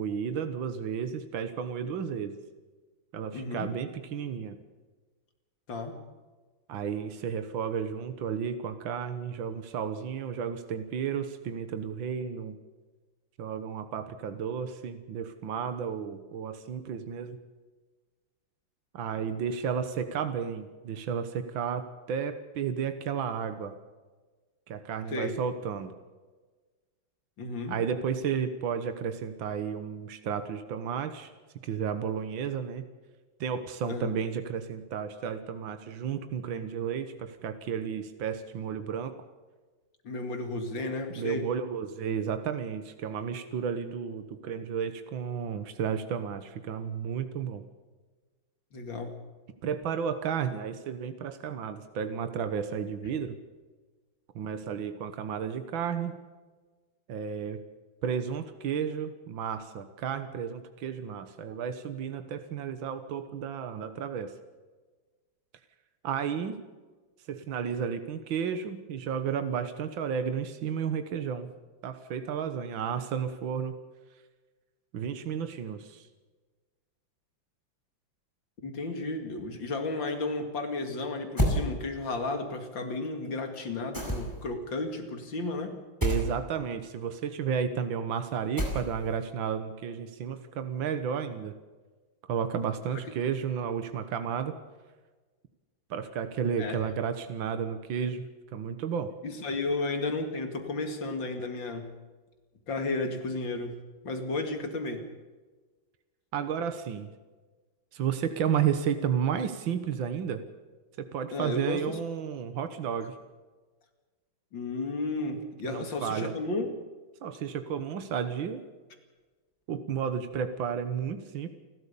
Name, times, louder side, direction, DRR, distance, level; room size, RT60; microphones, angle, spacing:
voice 1, 0.0-2.4 3.1-4.6 6.7-12.6 13.4-17.4 18.9-23.7 24.7-25.9 27.7-31.3 31.6-32.8 33.4-39.1 41.2-47.6 49.6-53.4 54.4-56.2 57.1-57.6 58.0-64.3 66.0-66.6 67.3-71.5 71.8-73.7 74.9-76.1 86.0-91.5 92.3-94.5 95.9-98.2 98.5-99.1 106.3-107.1 107.9-110.4 111.0-113.1 115.6-116.3 117.2-118.6 119.7-121.5, right 7 dB, 80° right, 9 dB, 2.0 m, -32 dB
voice 2, 3.3-3.7 5.7-6.0 25.1-25.3 27.4-27.8 33.9-34.1 40.0-41.5 48.7-49.1 78.6-85.8 92.9-93.0 96.6-96.9 99.2-101.9 102.7-103.8 104.0-105.1 111.3-112.0 114.5-116.7, left 2 dB, 70° left, 6 dB, 3.0 m, -33 dB
sound 1, 81.4-81.6 83.9-84.5 86.0-86.3 88.6-89.1, equal, 10° left, 4.9 m, -27 dB
29.5 x 12.5 x 7.0 m, 1.3 s
omnidirectional pair, 2.2 m